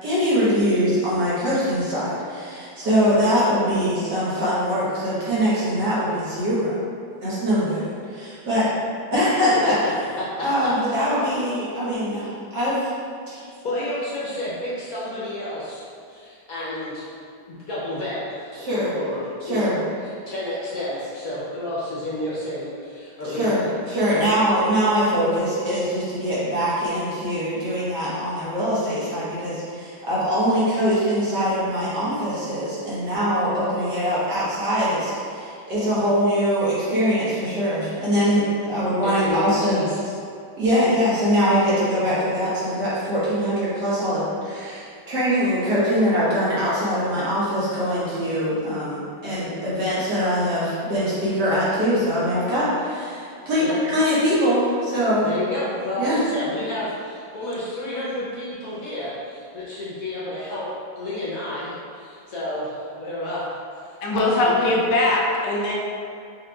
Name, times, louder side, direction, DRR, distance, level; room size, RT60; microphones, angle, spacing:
voice 1, 0.0-6.8 7.2-8.7 9.1-9.8 10.4-12.9 13.3-13.4 18.5-18.9 19.4-19.8 23.2-39.8 40.6-55.3 56.0-56.2, equal, 60° right, -10 dB, 1.8 m, -22 dB
voice 2, 10.2-10.7 13.6-17.2 17.7-19.7 20.0-23.7 24.1-24.2 25.2-25.3 39.0-40.0 53.6-53.7 55.2-60.7 60.9-63.5 63.7-63.9 64.1-64.7, left 1 dB, 55° left, -9 dB, 1.1 m, -30 dB
voice 3, 64.0-65.7, left 2 dB, 75° left, -2 dB, 1.2 m, -21 dB
5.6 x 3.2 x 2.3 m, 2.4 s
omnidirectional pair, 2.1 m